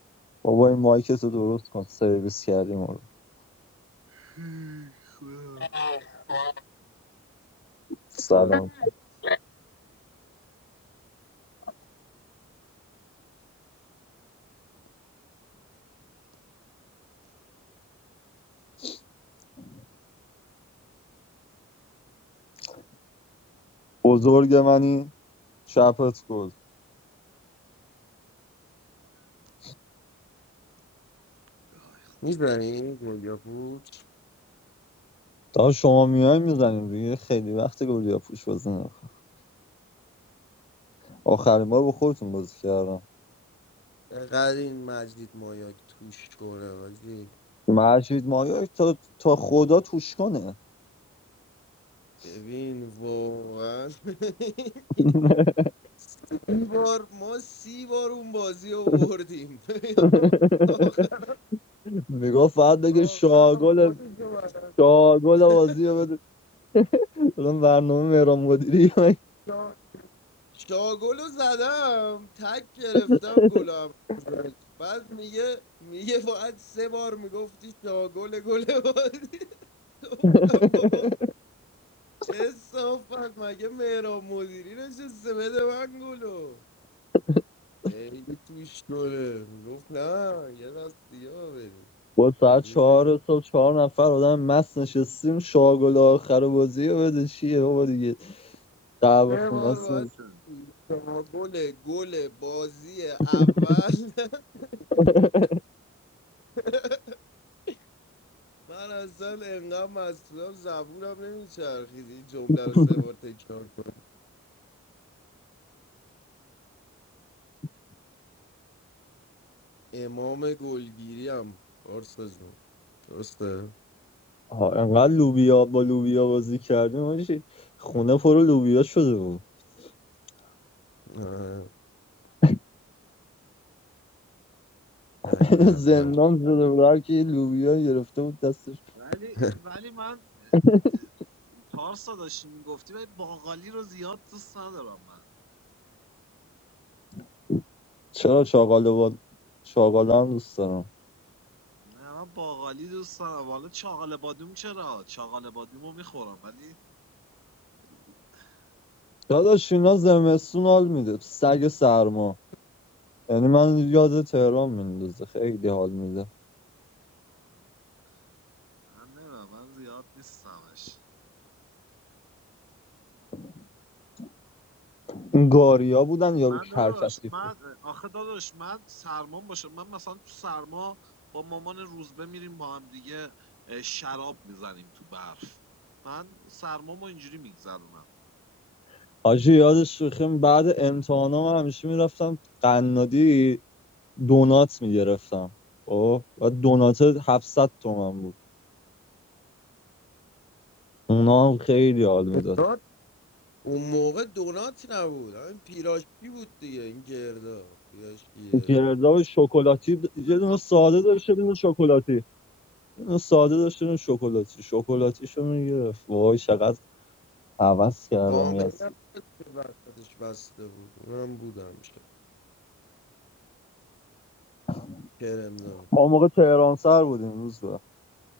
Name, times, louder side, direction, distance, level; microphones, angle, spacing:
voice 1, 0.4-3.0 8.2-8.6 18.8-19.0 22.6-22.8 24.0-25.1 25.7-26.5 29.6-29.7 35.5-38.9 41.3-43.0 47.7-50.5 52.2-52.4 55.0-55.7 58.9-59.1 60.0-61.1 61.9-64.0 64.8-66.2 66.7-69.2 73.1-73.6 80.2-81.2 87.3-87.4 87.8-87.9 92.2-98.5 99.0-100.1 103.3-104.0 104.9-105.6 112.5-113.0 124.5-127.4 127.8-129.4 129.8-129.9 132.4-132.6 135.2-138.8 140.5-140.8 147.5-147.6 148.1-149.2 149.7-150.8 159.3-162.3 163.3-166.2 173.4-173.5 174.2-174.3 175.1-176.9 189.2-193.6 194.2-195.5 195.9-198.3 201.1-202.6 208.5-212.2 213.0-216.8 217.6-218.7 224.7-225.0 225.9-227.8, left 3 dB, 25° left, 0.5 m, -20 dB
voice 2, 4.1-5.7 31.7-32.1 99.5-100.4 138.9-140.5 141.5-145.2 151.8-156.8 157.8-158.0 158.3-158.6 168.9-171.0 176.5-181.0 181.3-185.6 186.0-188.1 210.3-210.6, right 3 dB, 80° right, 4.5 m, -38 dB
voice 3, 5.6-6.5 8.2-8.9 9.2-9.4 32.2-34.0 44.1-45.8 46.0-47.3 52.2-55.4 56.3-60.3 60.7-61.4 62.9-64.7 65.5-65.8 69.5-70.0 70.5-73.9 74.2-74.5 74.8-79.5 80.0-81.0 82.3-86.6 87.9-91.8 92.4-93.1 99.3-100.1 100.5-104.7 104.9-105.0 106.6-107.2 107.7-107.8 108.7-113.9 119.9-121.6 121.8-122.5 123.1-123.7 131.1-131.7 135.3-136.1 139.4-139.5 202.3-202.8 203.6-208.9 218.3-218.9 219.5-221.8 225.2-225.9, left 2 dB, 50° left, 5.9 m, -31 dB
head